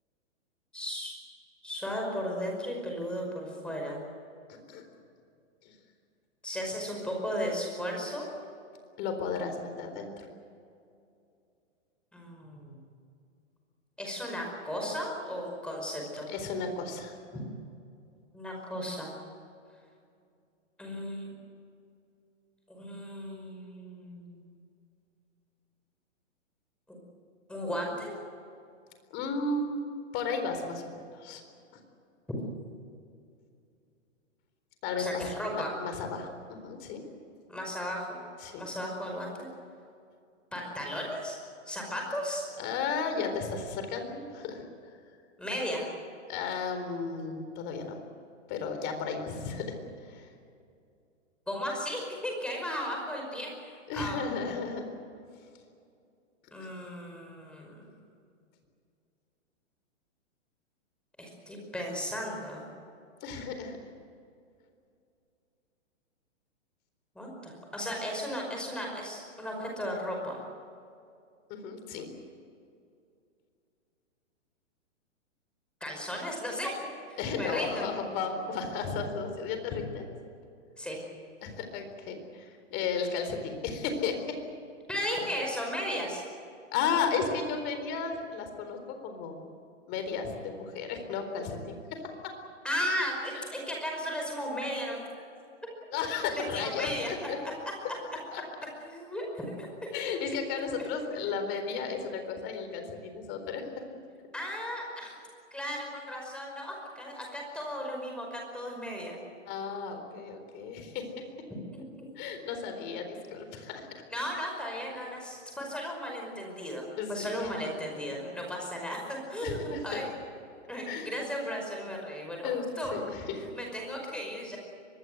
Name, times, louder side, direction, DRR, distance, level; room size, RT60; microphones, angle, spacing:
voice 1, 0.7-1.1 1.6-4.0 6.4-8.3 12.1-12.8 14.0-16.3 18.3-19.1 20.8-21.4 22.7-24.5 26.9-27.0 27.5-28.1 34.9-35.7 37.5-38.2 38.6-39.5 40.5-41.4 41.7-42.4 45.4-45.9 51.5-53.5 53.9-54.5 56.5-57.9 61.2-62.7 67.2-70.4 75.8-76.7 77.2-77.7 80.8-81.0 84.9-86.2 92.6-95.0 96.3-97.1 98.8-99.9 104.3-105.1 105.5-109.2 111.7-111.9 114.1-116.8 117.1-120.1 120.7-122.5 122.8-123.0 123.5-124.6, equal, 5° left, 0 dB, 5.3 m, -35 dB
voice 2, 4.5-4.8 9.0-10.3 16.3-17.2 29.1-29.7 30.1-31.4 34.8-35.2 35.5-37.0 38.4-38.7 42.6-44.7 46.3-48.0 48.5-49.7 50.1-50.3 53.9-54.9 56.6-56.7 63.2-63.8 71.5-72.1 77.2-80.1 81.4-84.4 86.7-89.5 89.9-92.3 93.3-93.4 95.9-97.4 98.3-98.4 99.9-103.6 109.5-111.2 112.2-113.9 117.0-117.5 119.4-120.0 120.9-121.1 122.4-123.5, left 5 dB, 25° left, 6 dB, 4.1 m, -34 dB
24.5 x 21.5 x 8.0 m, 2.5 s
hypercardioid pair, 155°, 38 cm